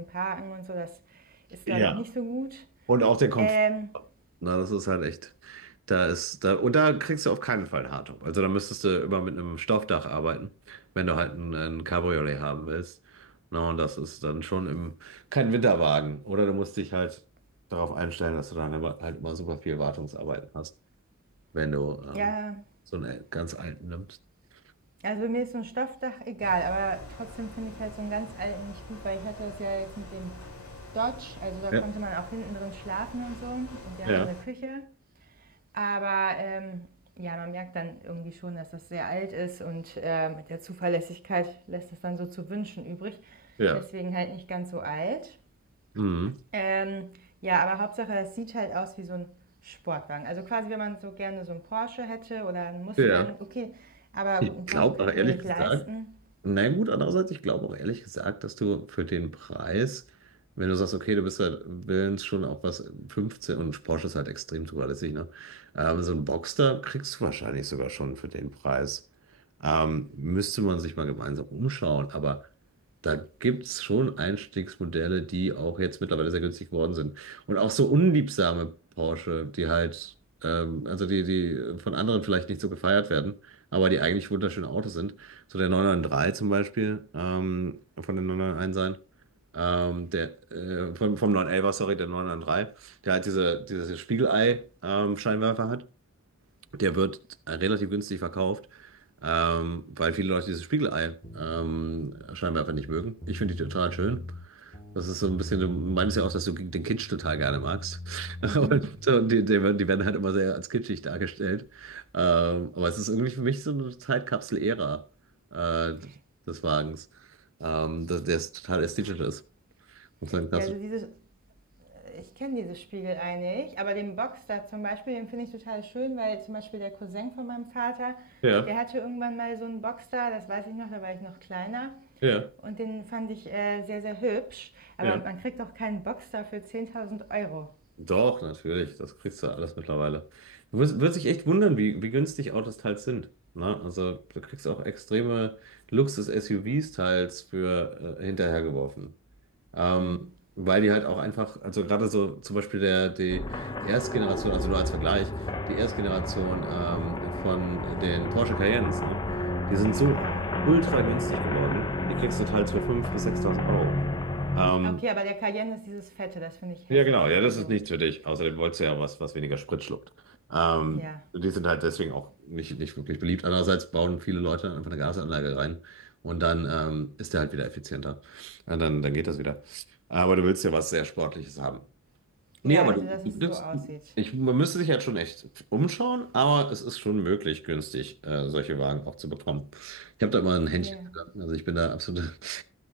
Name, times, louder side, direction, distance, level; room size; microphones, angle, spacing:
voice 1, 0.0-2.7 3.4-3.9 22.1-22.6 25.0-30.5 30.9-34.9 35.7-36.9 37.2-45.4 46.5-49.4 49.6-56.1 108.4-108.8 120.5-121.2 121.9-128.4 128.7-132.1 132.6-137.7 150.0-150.2 160.1-160.5 164.8-167.7 170.9-171.2 182.6-184.0 190.7-191.1, right 3 dB, 40° right, 1.0 m, -32 dB
voice 2, 1.7-2.0 2.9-3.5 4.4-5.2 5.4-12.9 13.5-17.2 17.7-20.7 21.5-22.2 22.9-24.1 31.7-31.9 34.0-34.3 43.6-43.9 45.9-46.4 53.0-53.3 54.4-55.8 56.4-60.0 60.6-69.0 69.6-72.4 73.0-80.1 80.4-83.4 83.7-89.0 89.5-95.9 96.7-97.2 97.5-98.6 99.2-104.3 104.9-115.0 115.5-116.1 116.5-117.0 117.6-119.4 120.2-120.6 128.4-128.7 132.2-132.5 135.0-135.2 138.0-143.3 143.5-149.1 149.7-150.2 150.6-155.3 155.7-159.2 159.7-160.2 160.7-164.0 164.5-165.0 166.9-170.0 170.5-171.1 171.3-179.8 180.1-181.8 182.6-185.4 185.7-192.6, right 4 dB, 70° right, 0.8 m, -27 dB
sound 1, 26.4-34.4, left 1 dB, 90° left, 7.0 m, -44 dB
sound 2, 101.2-102.3 102.6-104.4 104.7-106.5 106.7-109.1, equal, 40° left, 3.1 m, -39 dB
sound 3, 153.3-164.7, left 1 dB, 20° left, 0.6 m, -30 dB
15.0 x 6.1 x 4.2 m
head